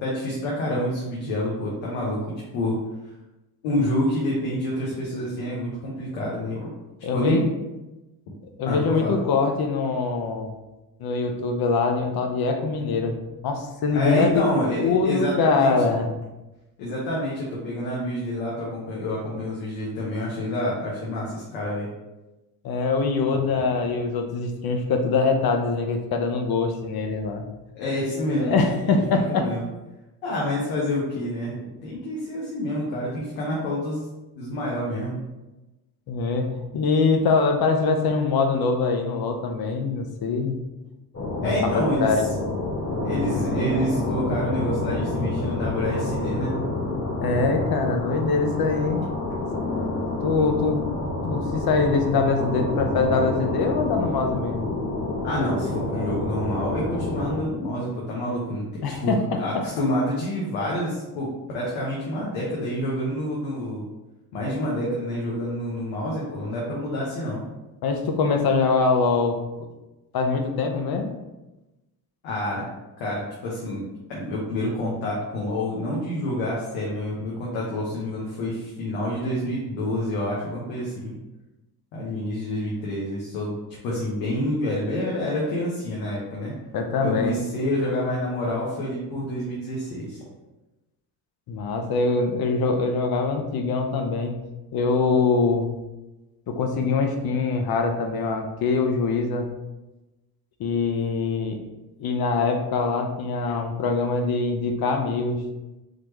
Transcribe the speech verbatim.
Tá difícil pra caramba de subir de elo, pô, tá maluco? Tipo, um jogo que depende de outras pessoas assim é muito complicado, né, irmão? Eu Tipo, eu não. vi, eu Ah, vejo pode muito falar. corte no, no YouTube lá de um tal de Eco Mineiro. Nossa, ele É, manda então, e- tudo, exatamente. cara. Exatamente, eu tô pegando a build dele lá, tô acompanhando, eu acompanho os vídeos dele também, eu achei, da, achei massa esse cara, velho. É, o Yoda e os outros streamers ficam tudo arretados, dizendo que ele fica dando ghost nele lá. É isso mesmo, fica mesmo. Ah, mas fazer o quê, né? Tem que ser assim mesmo, cara, tem que ficar na cola dos, dos maiores mesmo. É. E tá, parece que vai sair um modo novo aí no LoL também, não sei. É, Fala então, sério. eles, eles, eles colocaram o negócio lá de se mexer no W S D, né? É, cara, doideira isso aí. Tu, tu, tu se sair desse W S D, tu prefere W S D ou vai dar no mouse mesmo? Ah, não, se for pro jogo normal, vai continuar no mouse, pô, tá maluco? Não tem, tipo, acostumado de várias, pô, praticamente uma década aí jogando no, no- mais de uma década, né, jogando no, no mouse, pô, não dá pra mudar assim, não. Mas se tu começar a jogar LoL faz muito tempo mesmo? Ah, cara, tipo assim, é, meu primeiro contato com LoL, não de jogar a sério, mas meu primeiro contato com LoL, se não me engano, foi final de dois mil e doze, eu acho, alguma coisa assim. Ali no início de dois mil e treze. Eu sou, tipo assim, bem velho. Bem, era, era criancinha na época, né? Eu Eu também. comecei a jogar mais na moral, foi ali por dois mil e dezesseis. Massa, eu, eu, jo- eu jogava antigão também. Eu, eu consegui uma skin rara também, uma Kayle Juíza. E, e na época lá tinha um programa de indicar amigos.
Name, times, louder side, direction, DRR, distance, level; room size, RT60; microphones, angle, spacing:
voice 1, 0.0-2.8 3.6-6.7 7.1-7.4 8.7-9.2 13.9-15.7 16.8-21.9 27.7-28.6 28.8-29.6 30.2-34.0 34.3-35.2 41.4-42.3 43.0-46.7 55.2-63.8 64.3-67.4 72.2-72.6 73.0-73.8 74.1-81.2 81.9-83.6 83.8-86.5 87.0-90.2, left 1 dB, 90° left, -5 dB, 1.1 m, -28 dB
voice 2, 7.0-7.5 8.6-10.5 11.0-13.1 13.4-14.4 14.8-16.1 22.6-27.4 28.5-29.5 36.1-40.6 41.4-42.3 47.2-49.0 50.2-50.8 51.2-54.6 58.8-59.6 67.8-69.4 70.1-71.1 86.7-87.3 91.5-94.3 94.7-95.7 96.5-99.5 100.6-101.6 102.0-105.4, left 4 dB, 55° left, 4 dB, 0.8 m, -23 dB
sound 1, 41.1-57.4, left 2 dB, 35° left, 1.3 m, -28 dB
4.1 x 3.2 x 3.0 m, 1.0 s
supercardioid pair, 85°, 44 cm